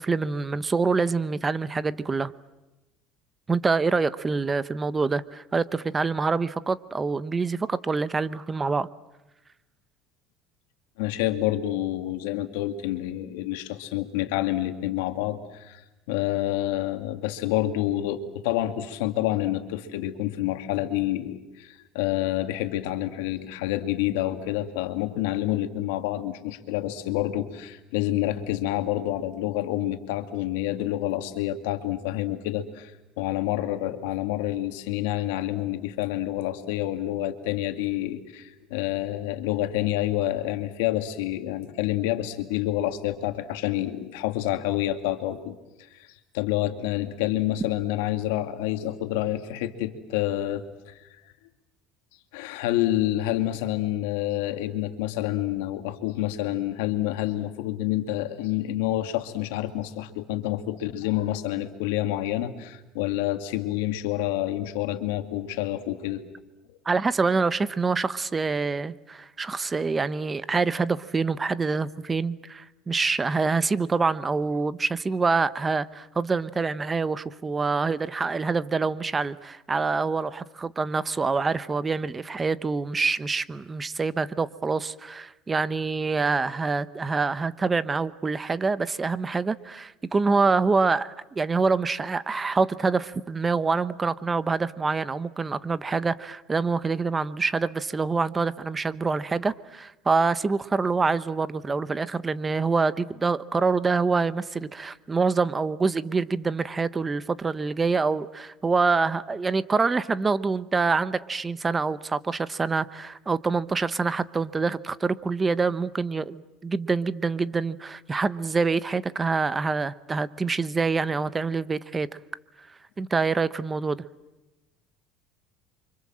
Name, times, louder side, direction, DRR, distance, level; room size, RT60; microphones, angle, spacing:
voice 1, 0.0-2.3 3.5-8.9 66.9-122.1 123.0-124.0, right 4 dB, 20° right, 15 dB, 1.0 m, -26 dB
voice 2, 11.0-15.8 16.1-32.9 33.2-45.6 45.9-46.0 46.3-51.0 52.3-66.2, left 14 dB, 90° left, 8 dB, 2.5 m, -28 dB
29.0 x 25.5 x 7.6 m, 1.0 s
cardioid pair, 130°, 0 cm